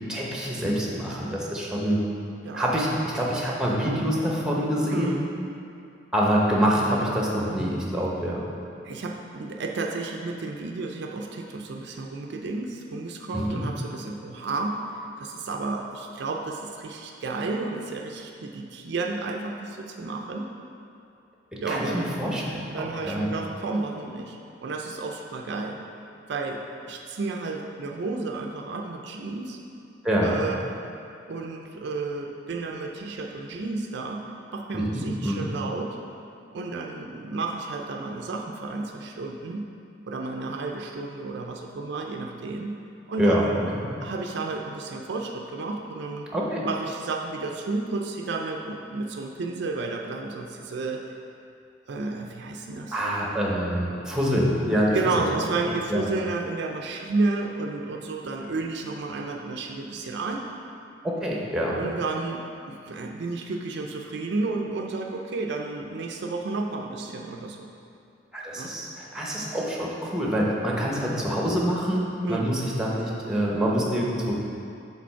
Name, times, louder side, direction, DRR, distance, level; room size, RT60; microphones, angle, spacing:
voice 1, 0.1-2.0 2.5-5.2 6.1-8.4 13.3-13.6 21.5-23.3 30.0-30.4 34.7-35.5 43.2-43.8 46.3-46.7 52.9-55.3 55.9-56.0 61.0-61.8 68.3-74.3, equal, 5° right, -3 dB, 0.8 m, -26 dB
voice 2, 4.9-5.3 8.8-20.5 21.6-22.1 22.7-25.8 26.3-29.6 30.2-31.0 31.3-36.0 36.5-39.7 40.1-42.8 43.1-43.7 44.0-46.3 46.6-51.0 51.9-53.0 54.9-60.5 61.8-67.7 68.5-68.7 72.2-72.5, right 3 dB, 65° right, 2 dB, 0.4 m, -32 dB
5.0 x 3.9 x 5.6 m, 2.6 s
head